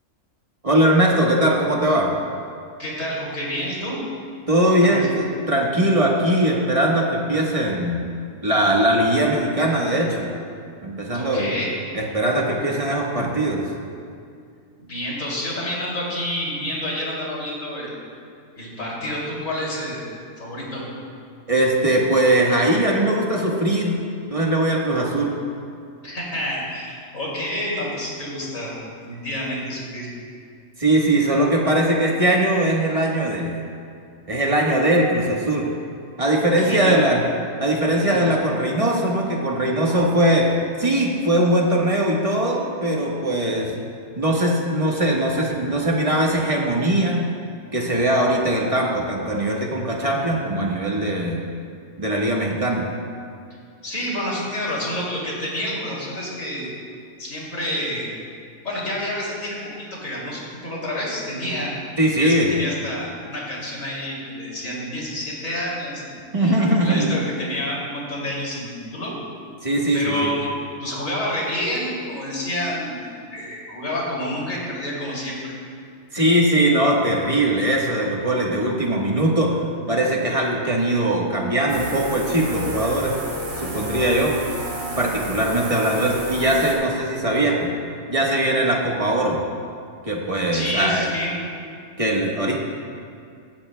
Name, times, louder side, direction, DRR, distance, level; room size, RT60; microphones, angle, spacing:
voice 1, 0.6-2.1 4.5-8.1 8.4-10.3 10.8-11.5 11.9-13.6 21.5-24.0 24.3-25.3 30.8-33.6 34.3-35.7 36.2-37.2 37.6-40.5 40.8-43.7 44.1-47.3 47.7-51.4 52.0-52.8 62.0-62.5 66.3-67.2 69.6-70.3 76.1-79.6 79.9-83.2 83.6-84.4 85.0-87.7 88.1-89.4 90.0-91.1 92.0-92.6, right 1 dB, 25° right, -2 dB, 1.3 m, -20 dB
voice 2, 2.8-4.0 4.7-5.0 11.1-11.7 14.8-17.9 18.5-20.0 20.4-20.8 26.0-28.7 29.0-30.1 36.5-37.0 38.0-38.2 53.8-56.7 57.2-58.1 58.6-61.7 62.2-66.0 66.4-69.1 69.9-70.5 70.8-75.5 76.2-76.3 90.5-91.4, left 1 dB, 90° left, -4 dB, 3.1 m, -29 dB
sound 1, 81.7-86.7, equal, 80° right, 3.0 m, -31 dB
15.5 x 13.5 x 2.2 m, 2.3 s
omnidirectional pair, 1.3 m